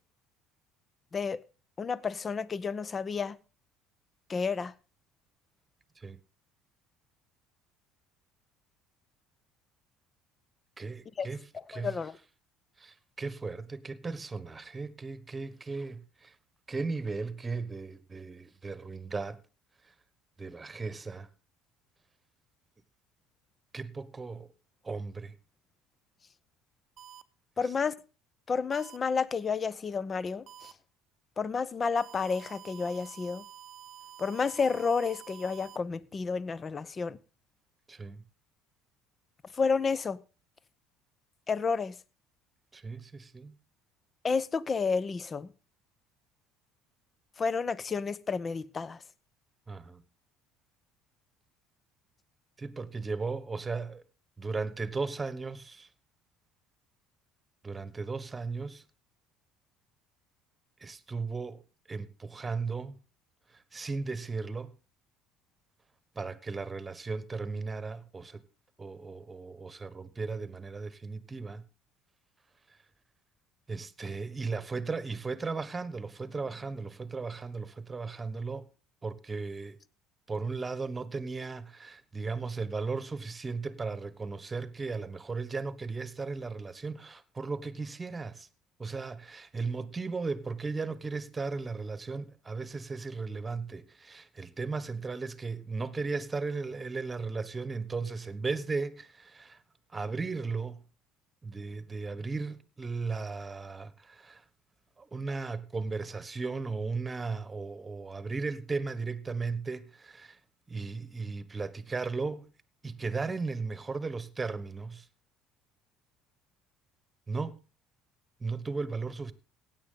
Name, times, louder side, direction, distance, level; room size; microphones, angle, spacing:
voice 1, 1.8-3.3 4.3-4.7 11.2-11.3 11.7-12.2 27.6-27.9 28.5-30.7 31.4-33.4 34.2-37.2 39.6-40.2 41.5-41.9 44.2-45.5 47.4-49.0, left 5 dB, 35° left, 0.7 m, -30 dB
voice 2, 10.8-11.4 11.7-11.9 12.8-16.3 16.7-19.4 20.4-21.3 23.7-24.5 24.8-25.3 37.9-38.2 42.7-43.5 49.7-50.0 52.6-54.0 54.4-55.9 57.6-58.8 60.8-61.6 61.9-63.0 63.7-64.7 66.1-68.4 68.8-71.6 73.7-78.7 79.0-79.8 80.3-88.5 88.8-99.6 99.9-100.8 101.4-104.4 105.0-110.4 110.7-112.4 112.8-115.1 117.3-117.6 118.4-119.3, right 4 dB, 25° right, 1.3 m, -36 dB
sound 1, 27.0-27.2 28.7-29.0 30.5-30.7 32.0-35.8, right 11 dB, 55° right, 0.6 m, -49 dB
16.0 x 9.1 x 3.8 m
hypercardioid pair, 70°, 0 cm